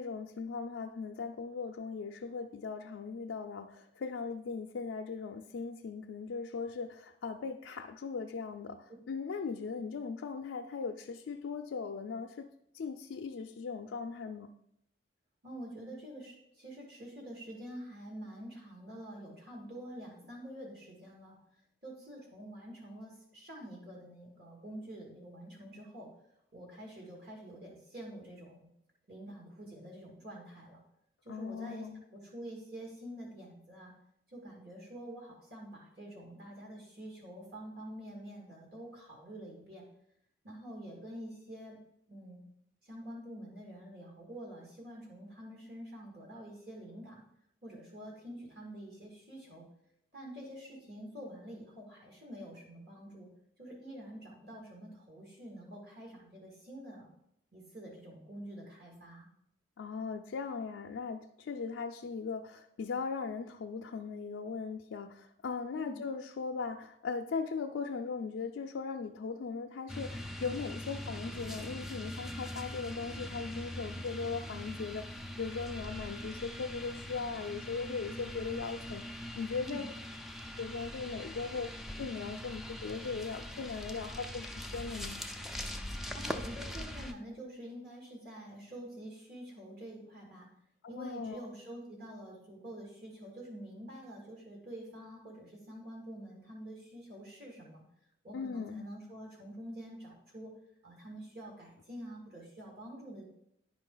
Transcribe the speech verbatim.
这种情况的话，可能在工作中也是会比较常遇到的，非常理解你现在这种心情，可能就是说是啊、呃被卡住了这样的。嗯，那你觉得你这种状态它有持续多久了呢？是近期一直是这种状态吗？哦，我觉得这个是其实持续的时间还蛮长的了，有差不多两三个月的时间了。就自从完成了上一个的那个工具的那个完成之后，我开始就开始有点陷入这种灵感枯竭的这种状态了。就是我再也哦，想不出一些新的点子啊，就感觉说我好像把这种大家的需求方方面面的都考虑了一遍，然后也跟一些嗯相关部门的人聊过了，希望从他们身上得到一些灵感，或者说听取他们的一些需求。但这些事情做完了以后，还是没有什么帮助，就是依然找不到什么头绪能够开展这个新的一次的这种工具的开发。哦，这样呀，那确实它是一个比较让人头疼的一个问题啊。嗯，那就是说吧，呃，在这个过程中，你觉得就是说让你头疼的，它是有哪一些环节呢？因为是你像开发这个东西，它一定是有特别多的环节的，比如说你要满足一些客户的需要啊，有时候又会有一些别的要求。你觉得这其中就是哪一个会对你来说，你是觉得会有点儿困难，有点儿耗费时间的呢？啊，我觉得最困难的就是应该是在收集需求这一块吧，因为只有哦，收集到了足够的需求，就是明白了就是对方或者是相关部门他们的需求是什么，我可能才嗯。能说从中间找出呃他们需要改进啊或者需要帮助的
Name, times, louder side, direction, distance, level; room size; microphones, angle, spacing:
voice 1, 0.0-12.5 12.7-14.5 31.3-32.0 59.8-75.1 75.4-79.0 79.4-79.9 80.6-81.7 82.0-85.2 90.8-91.5 98.3-98.9, left 5 dB, 85° left, 0.4 m, -39 dB
voice 2, 15.4-21.4 21.8-26.1 26.5-28.7 29.1-30.8 31.2-33.9 34.3-39.9 40.4-41.8 42.1-42.4 42.8-47.2 47.6-49.6 50.1-53.3 53.6-57.1 57.5-59.3 65.7-66.0 79.6-79.9 86.1-90.5 90.9-97.8 98.2-100.5 100.8-103.2, right 1 dB, 55° right, 1.8 m, -47 dB
sound 1, 69.9-87.1, left 1 dB, ahead, 0.3 m, -42 dB
10.0 x 4.8 x 3.8 m
head